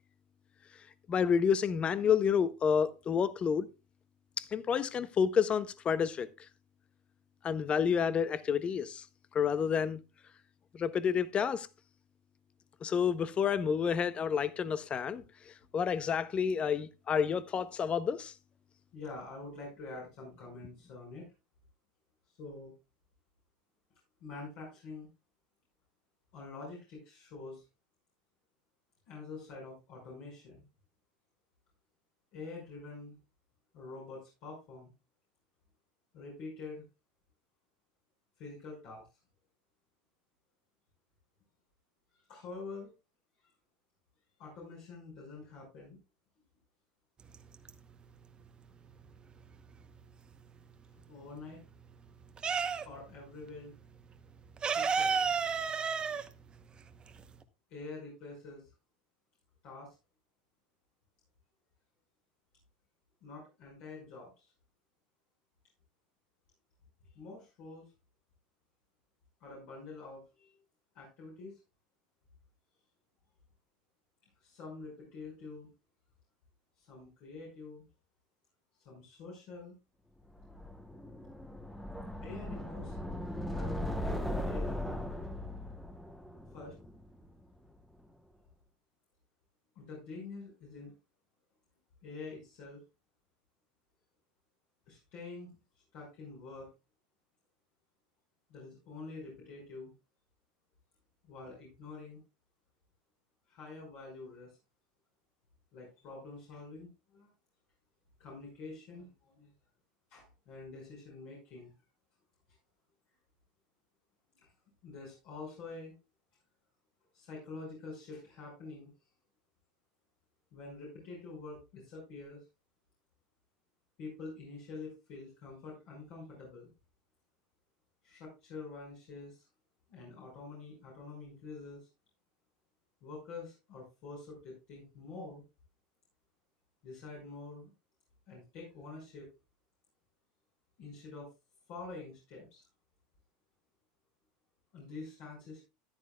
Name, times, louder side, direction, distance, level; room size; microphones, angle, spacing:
voice 1, 1.1-3.7 4.4-6.3 7.4-9.0 9.3-10.0 10.7-11.7 12.8-15.2 15.7-18.3, left 7 dB, 25° left, 0.7 m, -29 dB
voice 2, 18.9-21.3 22.4-22.7 24.2-25.1 26.3-27.7 29.1-30.6 32.3-33.2 33.7-34.9 36.1-36.8 38.4-39.1 42.3-42.9 44.4-46.0 51.1-51.6 52.8-53.7 54.7-55.3 57.7-58.7 59.6-59.9 63.2-64.5 67.2-67.9 69.4-70.6 70.9-71.6 74.4-75.7 76.8-77.8 78.9-79.7 82.2-83.0 83.5-84.8 86.5-86.8 89.8-90.9 92.0-92.8 94.9-95.5 95.9-96.7 98.5-99.9 101.2-102.2 103.5-104.6 105.7-107.3 108.2-109.5 110.1-111.7 114.8-115.9 117.1-118.9 120.5-122.4 124.0-126.7 128.0-129.4 129.9-131.8 133.0-135.4 136.8-137.7 138.3-139.3 140.8-141.3 141.7-142.6 144.7-145.6, left 3 dB, 55° left, 5.5 m, -46 dB
sound 1, 47.2-48.1 48.5-50.4 50.8-53.2 53.4-53.6 53.8-57.4, right 6 dB, 20° right, 0.9 m, -32 dB
sound 2, 80.4-87.4, left 1 dB, 5° left, 1.0 m, -38 dB
14.0 x 10.5 x 2.3 m
supercardioid pair, 135°, 4 cm